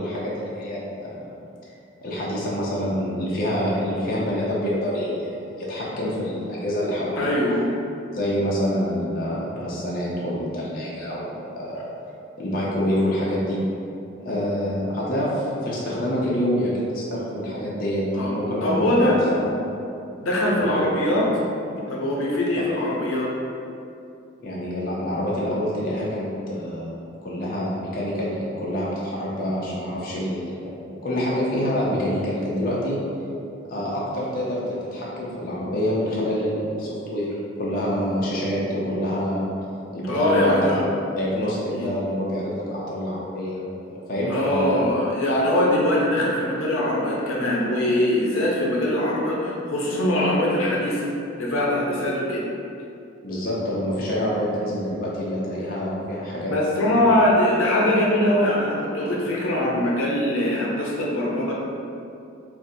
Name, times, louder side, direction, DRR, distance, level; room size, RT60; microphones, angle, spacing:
voice 1, 0.0-1.3 2.0-7.3 8.1-11.9 12.4-13.6 14.2-19.5 20.5-20.7 24.4-30.7 31.0-33.0 33.7-39.6 39.9-40.8 41.2-44.8 53.2-56.5 57.0-57.1, equal, 45° left, -6 dB, 0.5 m, -26 dB
voice 2, 7.2-7.6 18.1-18.3 18.6-19.2 20.2-21.3 21.9-23.3 40.0-40.8 41.7-41.9 44.3-51.0 51.4-52.4 56.5-61.5, left 1 dB, 90° left, -4 dB, 0.7 m, -22 dB
4.0 x 2.5 x 2.6 m, 2.6 s
head